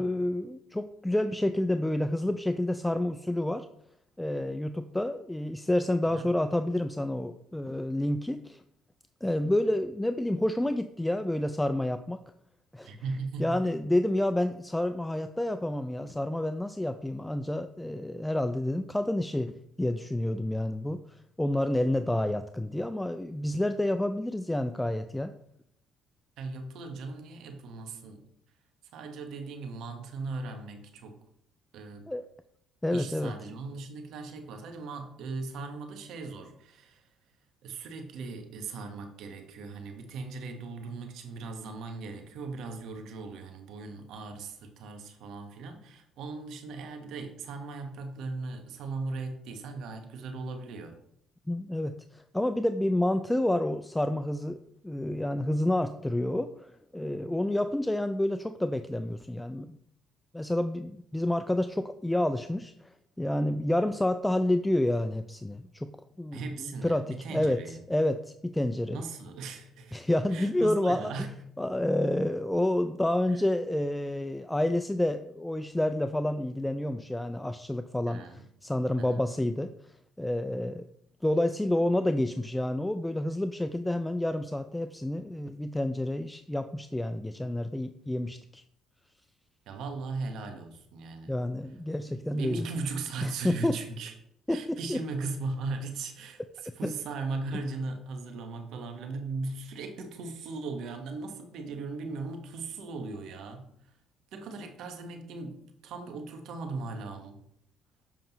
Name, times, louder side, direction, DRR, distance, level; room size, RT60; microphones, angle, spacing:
voice 1, 0.0-3.7 4.2-8.6 9.2-12.2 12.7-12.9 13.4-25.3 32.1-32.2 32.8-33.3 51.5-59.8 60.3-65.9 66.2-69.0 69.9-71.3 71.6-80.9 81.2-88.6 91.3-92.6 93.2-93.8 94.5-95.0 96.8-96.9, left 1 dB, 10° left, 9 dB, 0.3 m, -29 dB
voice 2, 12.8-13.8 26.4-28.3 28.9-31.2 31.7-32.1 32.9-37.1 37.6-51.0 66.3-67.8 68.9-70.0 70.3-71.3 73.3-73.4 78.1-78.4 79.0-79.2 89.7-91.3 92.1-94.1 94.5-96.4 96.8-103.7 104.3-107.4, right 3 dB, 70° right, 6 dB, 1.1 m, -38 dB
7.3 x 5.2 x 2.9 m, 0.72 s
supercardioid pair, 85°, 0 cm